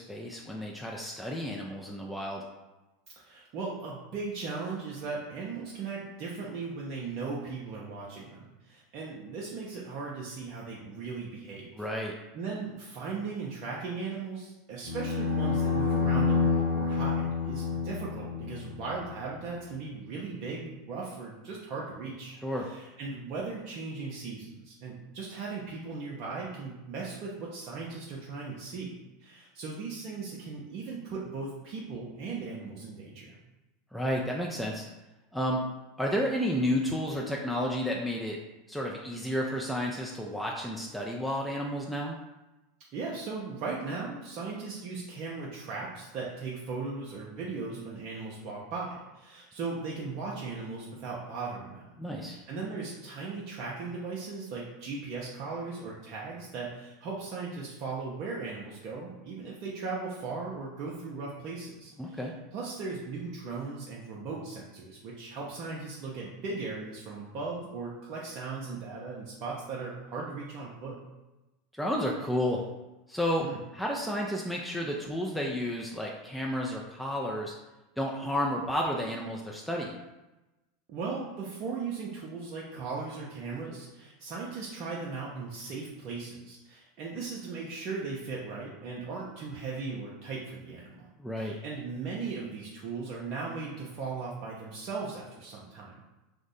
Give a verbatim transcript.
face when they try to study animals in the wild? Well, a big challenge is that animals can act differently when they know people are watching them. And this makes it hard to see how they really behave. Right. And then finding and tracking animals, especially the ones that move around a lot or hide, is difficult because wild habitats can be really big, rough, or just hard to reach. Sure. And weather changing seasons and just having people nearby can mess with what scientists are trying to see. So these things can even put both people and animals in danger. Right. That makes sense. Um, are there any new tools or technology that made it sort of easier for scientists to watch and study wild animals now? Yeah, so right now, scientists use camera traps that take photos or videos when animals walk by, so they can watch animals without bothering them. Nice. And then there's tiny tracking devices like G P S collars or tags that help scientists follow where animals go, even if they travel far or go through rough places. Okay. Plus, there's new drones and remote sensors, which help scientists look at big areas from above or collect sounds and data in spots that are hard to reach on foot. Drones are cool. So, Mhm. how do scientists make sure the tools they use, like cameras or collars, don't harm or bother the animals they're studying? Well, before using tools like collars or cameras, scientists try them out in safe places. And this is to make sure they fit right and aren't too heavy or tight for the animal. Right. And many of these tools are now made to fall off by themselves after some time.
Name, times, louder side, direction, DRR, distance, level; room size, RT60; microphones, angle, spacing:
voice 1, 0.0-2.4 11.8-12.1 22.4-22.7 33.9-34.9 35.3-35.6 36.0-38.4 38.7-42.2 52.0-52.4 62.0-62.3 71.7-72.6 73.1-73.4 73.7-77.5 78.0-80.0 91.2-91.5, equal, ahead, -2 dB, 0.4 m, -31 dB
voice 2, 3.2-11.9 12.3-33.4 42.9-51.9 52.3-62.2 62.5-71.0 73.4-73.6 80.9-91.1 91.4-96.0, right 4 dB, 50° right, -4 dB, 0.5 m, -38 dB
sound 1, 14.8-19.1, left 5 dB, 85° left, 0.8 m, -28 dB
2.6 x 2.1 x 3.9 m, 1.0 s
hypercardioid pair, 85°, 0 cm